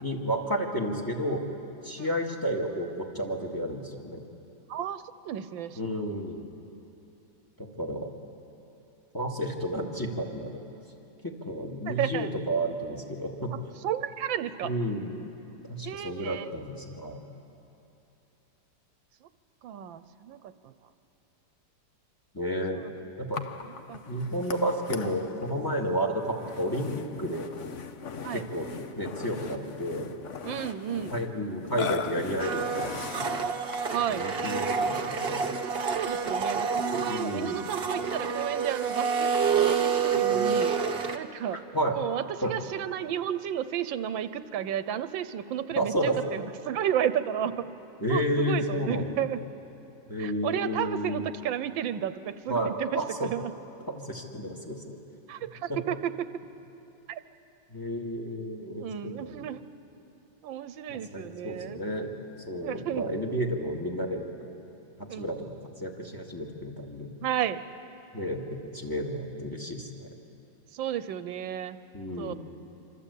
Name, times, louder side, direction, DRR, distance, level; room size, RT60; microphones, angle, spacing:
voice 1, 0.0-1.4 1.8-4.2 5.8-6.5 7.6-8.1 9.1-10.6 11.2-13.5 14.6-15.2 15.7-17.2 22.3-22.8 23.2-23.4 24.1-27.5 28.3-28.7 29.0-30.1 31.1-33.3 34.1-35.5 37.0-37.6 41.5-42.0 42.4-42.5 45.8-46.2 48.0-49.3 50.1-51.3 52.5-53.3 53.9-55.0 55.7-55.8 57.7-59.4 60.9-62.1 62.5-64.2 65.0-65.5 65.8-67.1 68.1-70.1 71.9-72.3, equal, 10° left, 1 dB, 2.2 m, -31 dB
voice 2, 4.7-6.0 11.9-12.3 13.5-13.6 13.8-14.7 15.8-16.5 19.6-20.7 22.7-22.9 23.9-24.0 24.3-24.5 28.2-28.4 30.4-31.2 33.9-34.3 35.9-40.7 41.1-41.6 41.9-47.7 48.1-49.4 50.2-53.5 55.3-56.3 57.1-57.2 58.8-59.6 60.4-61.8 62.6-63.1 65.1-65.3 67.2-67.6 70.7-71.8 72.2-72.3, right 10 dB, 90° right, 13 dB, 1.6 m, -32 dB
Burping eructation, 23.3-34.0, left 6 dB, 50° left, 1.1 m, -39 dB
Domestic sounds home sounds, 32.4-41.2, right 6 dB, 35° right, 1.1 m, -28 dB
26.5 x 26.0 x 8.4 m, 2.9 s
omnidirectional pair, 2.0 m